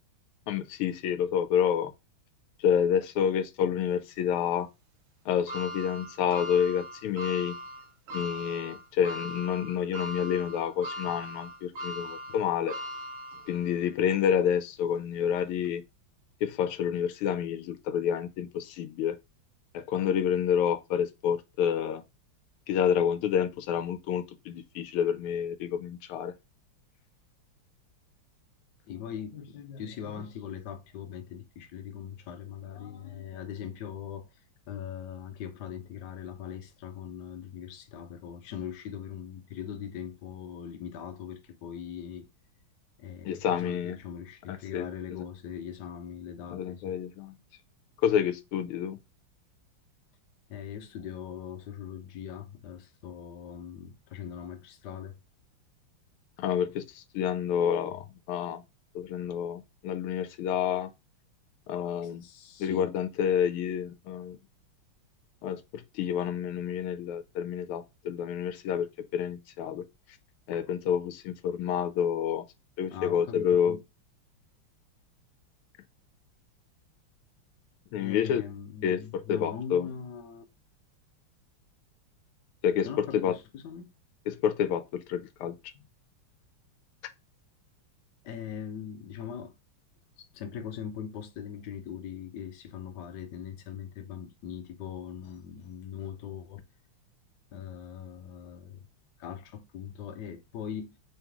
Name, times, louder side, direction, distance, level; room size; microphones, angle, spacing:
voice 1, 0.5-1.9 2.6-4.7 5.3-7.6 8.1-12.8 13.5-15.8 16.4-19.2 19.7-22.0 22.7-26.3 43.2-44.0 44.5-44.9 46.5-47.3 48.0-49.0 56.4-58.6 58.9-60.9 61.7-62.2 62.6-64.4 65.4-69.8 70.5-72.4 72.8-73.8 77.9-78.4 78.8-79.9 82.6-83.3 84.3-85.5, left 8 dB, 90° left, 1.5 m, -28 dB
sound 1, 5.5-13.8 14.3-14.4 15.6-15.7, right 1 dB, 75° right, 1.4 m, -40 dB
voice 2, 28.9-34.3 34.7-42.2 43.0-47.0 50.5-55.2 57.9-58.0 62.2-62.9 72.9-73.8 78.0-80.4 82.8-84.0 85.7-85.8 88.2-89.6 90.2-96.6 97.5-98.9 99.2-101.0, left 8 dB, 65° left, 1.2 m, -41 dB
3.9 x 3.0 x 3.5 m
omnidirectional pair, 2.3 m